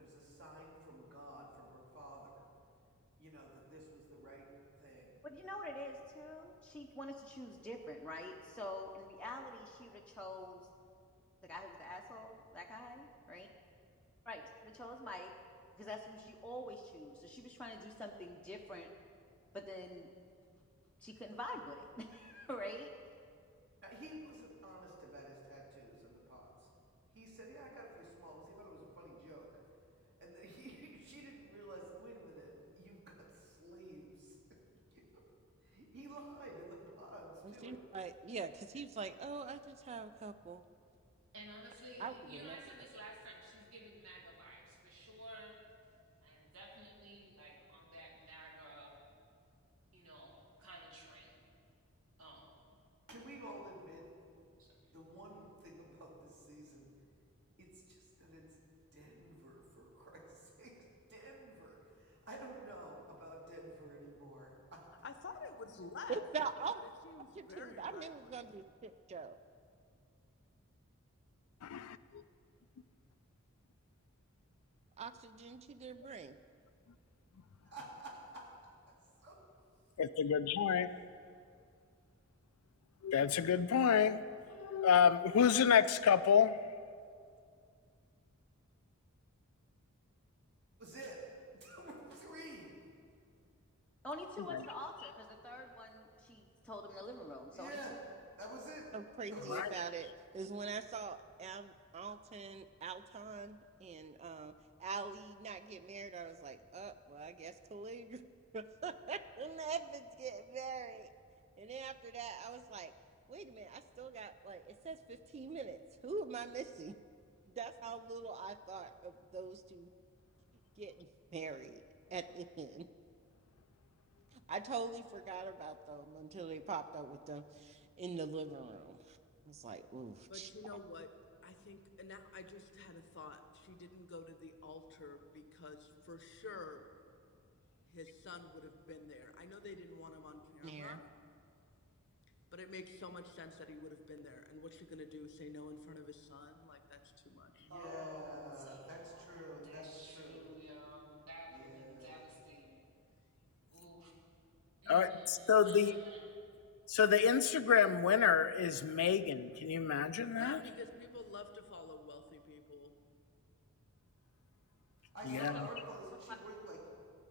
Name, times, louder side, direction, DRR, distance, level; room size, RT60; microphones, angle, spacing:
voice 1, 0.0-2.3 3.2-4.5 4.8-5.2 23.8-26.7 27.1-29.5 30.2-34.4 34.9-35.2 35.6-37.8 53.1-54.0 54.9-56.9 57.6-58.5 58.9-60.7 61.1-64.8 77.6-78.5 79.2-79.4 90.8-91.2 91.5-92.7 97.5-98.0 98.4-98.9 99.3-99.6 147.6-150.5 151.5-152.3 165.1-166.8, right 1 dB, 50° right, -3 dB, 2.4 m, -51 dB
voice 2, 5.2-10.7 11.4-13.5 14.3-15.3 15.7-18.9 19.5-20.1 21.0-22.9 94.0-97.8 165.3-165.4, left 1 dB, 5° left, -1 dB, 0.6 m, -47 dB
voice 3, 37.4-40.6 42.0-42.6 66.1-66.8 67.4-69.3 75.0-76.4 98.9-104.5 104.8-108.2 108.5-111.1 111.6-112.9 113.3-116.9 117.6-119.9 120.8-121.8 122.1-122.9 124.3-129.2 129.5-130.5 140.6-141.0, right 5 dB, 30° right, 12 dB, 0.3 m, -44 dB
voice 4, 41.3-45.6 46.2-48.9 49.9-51.5 52.2-52.5 54.6-54.9 147.7-152.9 153.7-154.2 154.8-156.2, right 1 dB, 80° right, -1 dB, 2.1 m, -54 dB
voice 5, 65.0-66.2 66.8-68.5 130.3-131.1 131.4-136.9 137.9-141.1 142.5-147.0 147.2-147.7 160.4-162.9, left 3 dB, 55° left, 9 dB, 0.7 m, -50 dB
voice 6, 71.6-72.0 80.0-81.0 83.0-84.2 84.5-86.6 94.5-94.6 99.5-99.7 154.9-155.9 156.9-160.6 165.3-165.6, left 7 dB, 90° left, 15 dB, 0.4 m, -29 dB
14.0 x 5.0 x 9.1 m, 2.3 s
head